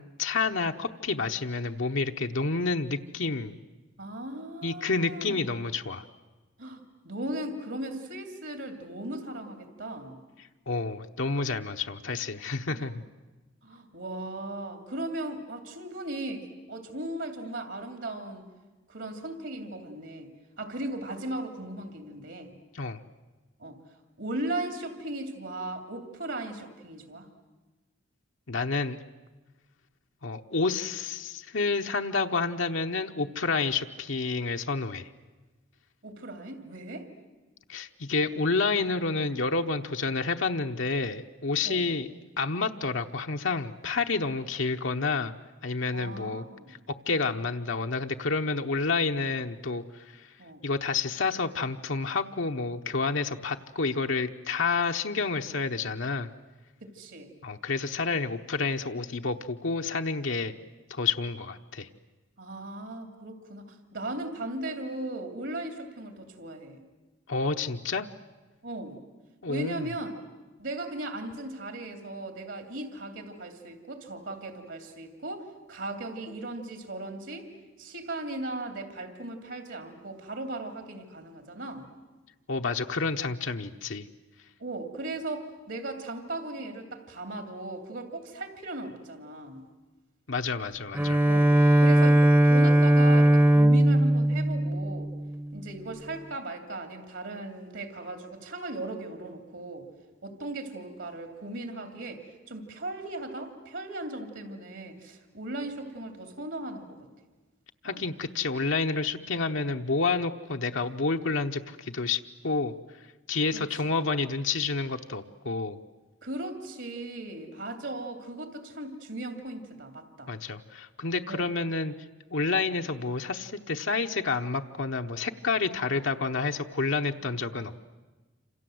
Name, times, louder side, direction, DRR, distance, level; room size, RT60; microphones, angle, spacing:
voice 1, 0.0-3.6 4.6-6.0 10.7-13.0 22.7-23.0 28.5-29.0 30.2-35.1 37.7-42.1 42.4-45.3 45.6-46.8 47.1-50.3 50.6-56.3 57.4-60.5 60.9-61.9 67.3-68.1 69.4-69.9 82.5-84.1 90.3-91.2 107.8-112.7 113.3-115.8 120.3-121.9 122.3-127.8, left 4 dB, 75° left, 4 dB, 1.0 m, -29 dB
voice 2, 4.0-5.4 6.6-10.2 12.7-13.0 13.6-18.4 18.9-20.3 20.6-22.6 23.6-23.8 24.2-27.3 36.0-37.1 41.6-41.9 45.9-46.7 50.4-50.6 56.8-57.3 62.4-66.8 68.6-69.0 69.5-70.2 70.6-77.5 77.8-81.9 84.6-89.6 91.2-91.5 91.8-95.1 95.5-99.9 100.2-107.0 107.8-108.0 113.5-113.9 116.2-120.3 121.3-121.5 122.6-122.8 125.8-125.9 127.2-127.4, right 2 dB, 70° right, 6 dB, 2.8 m, -37 dB
Bowed string instrument, 90.9-95.6, right 1 dB, 10° right, 0.8 m, -20 dB
28.0 x 27.0 x 7.9 m, 1.2 s
head